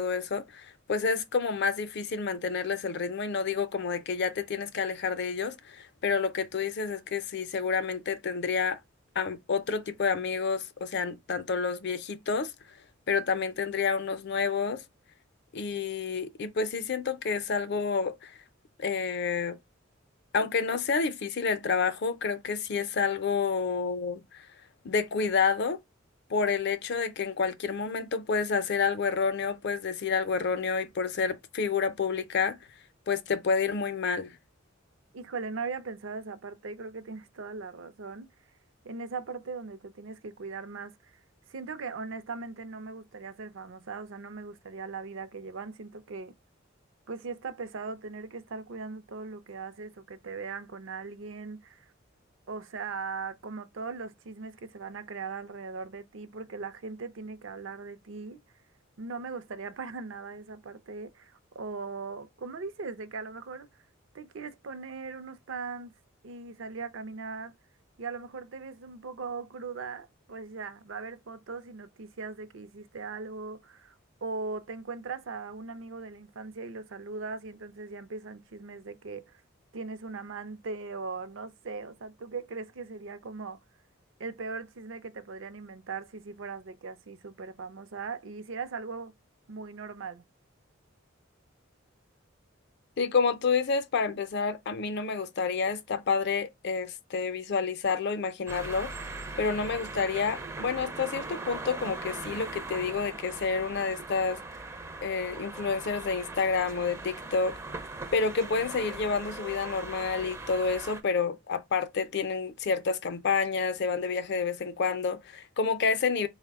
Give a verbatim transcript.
todo eso, pues es como más difícil mantenerles el ritmo y no digo como de que ya te tienes que alejar de ellos, pero lo que tú dices es que sí, seguramente tendría am- otro tipo de amigos, o sea, tanto los viejitos, pero también tendría unos nuevos y, y pues sí siento que es algo, eh, aunque no sea difícil el trabajo, creo que sí es algo de cuidado por el hecho de que en cualquier momento puedes hacer algo erróneo, puedes decir algo erróneo y por ser figura pública, pues te puede ir muy mal. Híjole, no había pensado esa parte y creo que tienes toda la razón. En esa parte donde te tienes que cuidar más. Siento que honestamente no me gustaría ser famosa, o sea, no me gustaría la vida que llevan. Siento que pues sí está pesado tener que estar cuidando todo lo que haces o que te vean con alguien. O sea, como todos los chismes que se van a crear alrededor de ti, porque la gente tiene que hablar de ti. No me gustaría para nada esa parte. O, como dices, de que a lo mejor te quieres poner unos pants y salir a caminar y a lo mejor te ves un poco cruda, pues ya, va a haber fotos y noticias de que hiciste algo. O te encuentras a un amigo de la infancia y lo saludas y entonces ya empiezan chismes de que tienes un amante o no sé, o sea, ¿tú qué crees que sería como el peor chisme que te podrían inventar si sí fueras de que así súper famosa y hicieras algo muy normal? Sí, como tú dices, para empezar, a mí no me gustaría, está padre este visualizarlo, imaginarlo, pero no me gustaría, bueno, hasta cierto punto como que sí, lo que te digo de que ser una de estas eh, influencers de Instagram o de TikTok, pero que pueden seguir llevando su vida normal y todo eso, pero aparte tienen ciertas campañas, se van de viaje de vez en cuando, como que a ese nivel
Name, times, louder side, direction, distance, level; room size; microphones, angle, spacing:
voice 1, 0.0-8.8 9.2-12.5 13.1-14.8 15.5-18.3 18.8-19.6 20.3-24.5 24.8-25.8 26.3-32.6 33.1-34.4 93.0-98.9 99.4-104.4 105.0-107.6 108.1-116.3, left 5 dB, 55° left, 0.5 m, -29 dB
voice 2, 35.1-38.3 38.8-41.2 41.5-46.3 47.1-51.9 52.5-58.4 59.0-63.7 64.1-65.9 66.2-67.5 68.0-73.9 74.2-79.4 79.7-83.6 84.2-89.1 89.5-90.2, right 4 dB, 65° right, 0.5 m, -39 dB
sound 1, 98.5-111.0, right 3 dB, 15° right, 0.4 m, -40 dB
4.0 x 2.1 x 3.5 m
head